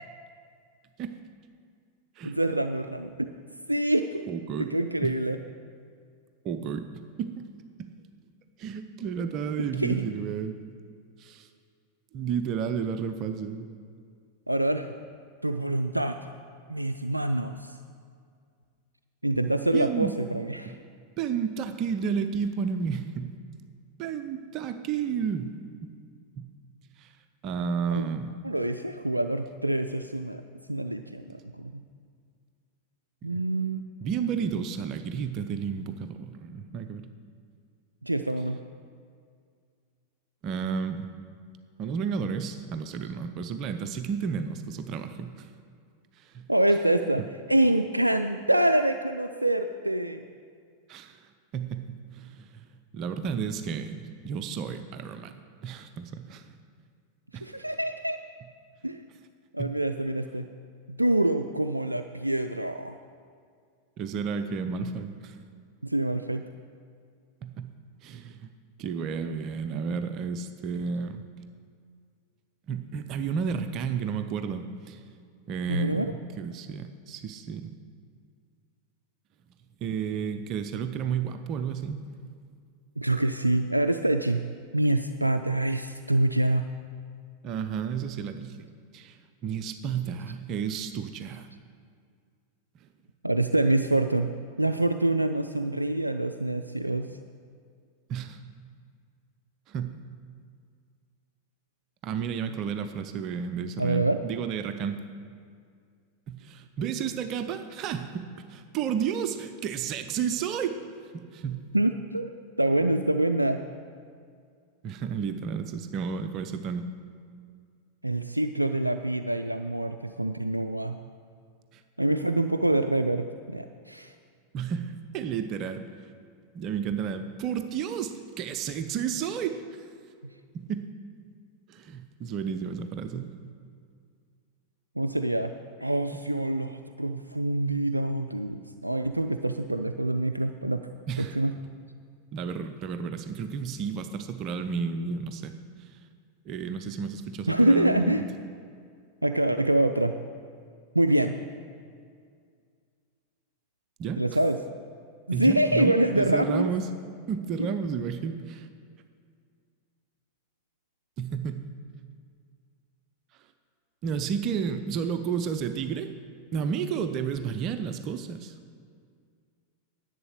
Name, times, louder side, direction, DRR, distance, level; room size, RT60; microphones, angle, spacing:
voice 1, 2.2-3.3 3.7-4.2 4.6-5.4 9.7-10.1 14.5-14.9 15.4-16.3 16.7-17.7 19.2-20.7 27.9-28.1 28.4-30.4 30.7-31.8 33.2-33.8 38.0-38.6 46.5-50.2 57.4-58.2 58.8-59.0 59.5-60.5 60.9-63.0 65.8-66.5 75.7-76.1 83.0-84.4 84.7-86.7 93.2-97.1 103.8-104.2 111.7-112.3 112.6-113.6 118.0-121.0 122.0-124.1 130.2-130.3 135.0-135.5 135.8-140.9 141.2-141.5 147.5-148.2 149.2-150.2 150.9-151.3 154.2-154.6 155.3-156.7 157.6-157.7, right 1 dB, 85° right, 8 dB, 0.3 m, -26 dB
voice 2, 4.3-4.7 5.0-5.1 6.4-7.4 7.8-7.9 8.6-10.6 11.2-11.5 12.1-13.7 19.7-20.1 21.2-23.3 24.0-25.5 26.4-26.5 27.0-27.1 27.4-28.3 33.2-33.4 34.0-37.0 40.4-41.1 41.8-45.5 46.2-46.4 50.9-51.2 51.5-51.9 52.1-52.5 52.9-55.3 55.6-56.5 57.3-57.5 59.6-59.7 64.0-65.4 67.4-67.7 68.0-68.5 68.8-71.2 72.7-75.0 75.5-77.7 79.8-82.0 87.4-88.6 88.9-89.2 89.4-91.5 98.1-98.4 99.7-99.9 102.0-105.0 106.3-110.8 111.1-111.6 114.8-116.8 121.7-121.8 124.5-125.8 126.5-129.9 130.5-130.8 131.7-133.3 141.1-141.4 142.3-145.5 146.5-148.2 154.0-154.2 155.3-156.9 157.3-158.7 161.2-161.7 164.0-166.1 166.5-168.5, right 7 dB, 35° right, 9 dB, 0.6 m, -32 dB
11.0 x 8.2 x 6.7 m, 2.1 s
figure-of-eight pair, 90°, 0 cm